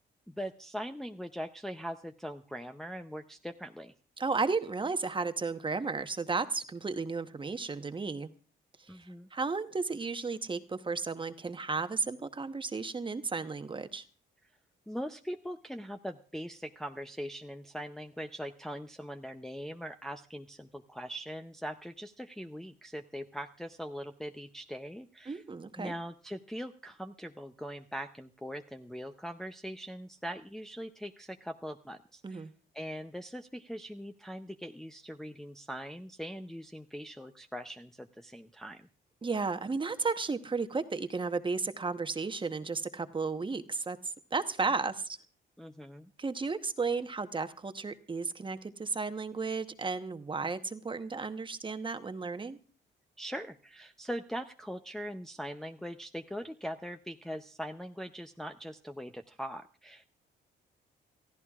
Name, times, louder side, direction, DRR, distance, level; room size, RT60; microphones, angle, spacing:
voice 1, 0.3-3.9 8.9-9.3 14.9-25.4 25.8-32.5 32.7-38.9 45.6-46.1 53.2-60.1, equal, ahead, 5 dB, 0.6 m, -41 dB
voice 2, 4.2-8.3 8.9-9.1 9.3-14.0 25.3-25.9 32.2-32.5 39.2-44.0 44.3-45.2 46.2-52.6, right 4 dB, 25° right, 9 dB, 1.0 m, -33 dB
28.0 x 14.5 x 2.4 m, 0.37 s
cardioid pair, 90°, 20 cm